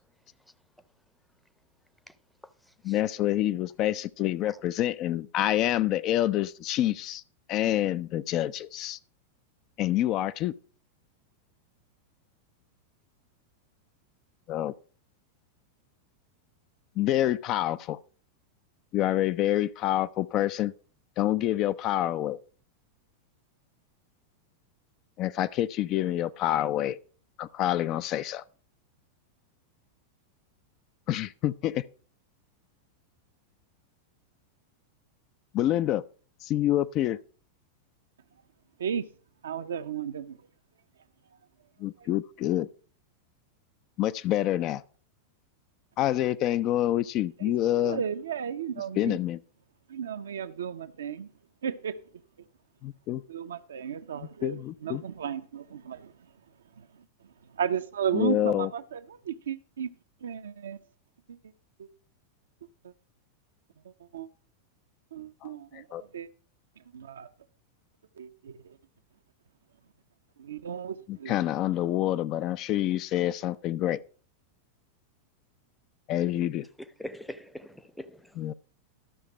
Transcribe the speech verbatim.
That's what he was basically representing. I am the elders, the chiefs, and the judges. And you are too. So, very powerful. You are a very powerful person. Don't give your power away. And if I catch you giving your power away, I'm probably going to say something. Belinda, see you up here. Peace. How's everyone doing? Good, good, good. Much better now. How's everything going with you? You uh, yeah, yeah you know it's me. Been a minute. You know me, I'm doing my thing. Okay. Doing my thing. It's all good. Okay. No complaints. No complaints. I just saw the room yeah. come up. I said, let me keep it. Kind of underwater, but I'm sure you said something great, as you do. Yeah.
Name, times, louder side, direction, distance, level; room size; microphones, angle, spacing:
voice 1, 2.8-7.2 7.5-9.0 9.8-10.5 14.5-14.7 17.0-18.0 18.9-20.7 21.2-22.4 25.2-27.0 27.4-28.4 31.1-31.8 35.5-36.0 36.4-37.2 41.8-42.7 44.0-44.8 46.0-48.0 49.0-49.4 52.8-53.2 54.4-55.0 58.1-58.7 65.4-65.5 65.9-66.0 71.1-74.0 76.1-76.6 78.4-78.5, left 13 dB, 35° left, 0.4 m, -27 dB
voice 2, 39.4-40.4 42.0-42.1 47.4-49.2 49.9-51.3 51.6-52.0 53.3-56.1 56.8-59.9 60.2-60.8 61.3-61.4 61.8-61.9 62.8-62.9 63.8-64.3 65.1-66.3 66.8-67.3 68.2-68.8 70.4-71.4, right 8 dB, 65° right, 0.6 m, -34 dB
voice 3, 77.0-78.5, left 1 dB, 5° left, 0.7 m, -42 dB
12.5 x 6.5 x 4.9 m
figure-of-eight pair, 90°, 0 cm